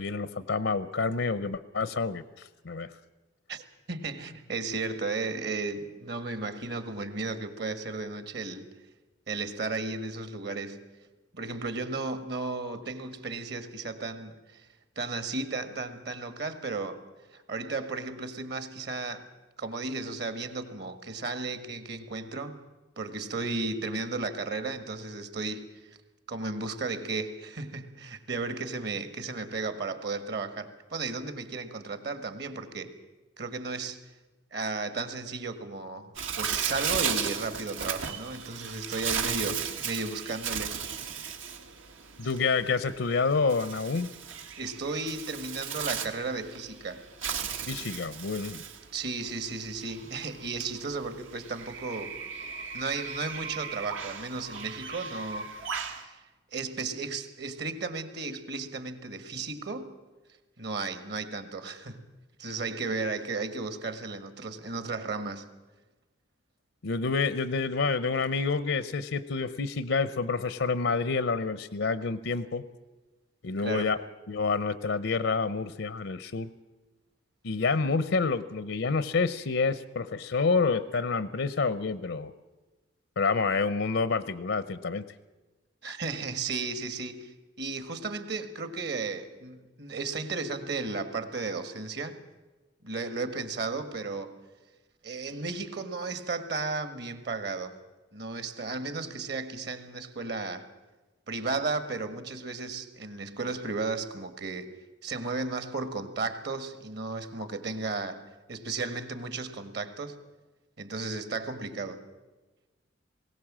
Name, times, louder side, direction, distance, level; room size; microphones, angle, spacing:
voice 1, 0.0-2.9 42.2-44.1 47.7-48.6 66.8-72.6 73.4-74.0 74.3-76.5 77.4-82.3 83.2-85.0, left 4 dB, 75° left, 0.7 m, -28 dB
voice 2, 3.9-8.7 9.3-10.8 11.3-14.7 14.9-17.0 17.3-19.2 19.6-22.6 23.0-25.7 26.3-33.0 33.4-34.0 34.5-40.8 44.6-47.0 48.9-52.2 52.7-56.2 56.5-60.0 60.6-62.0 62.4-65.5 73.6-73.8 85.8-92.2 92.8-94.4 95.0-97.7 98.1-100.7 101.3-110.2 110.8-112.0, right 3 dB, 55° right, 1.6 m, -34 dB
Bird, 36.2-56.0, right 7 dB, 85° right, 1.8 m, -36 dB
20.5 x 18.0 x 7.5 m
head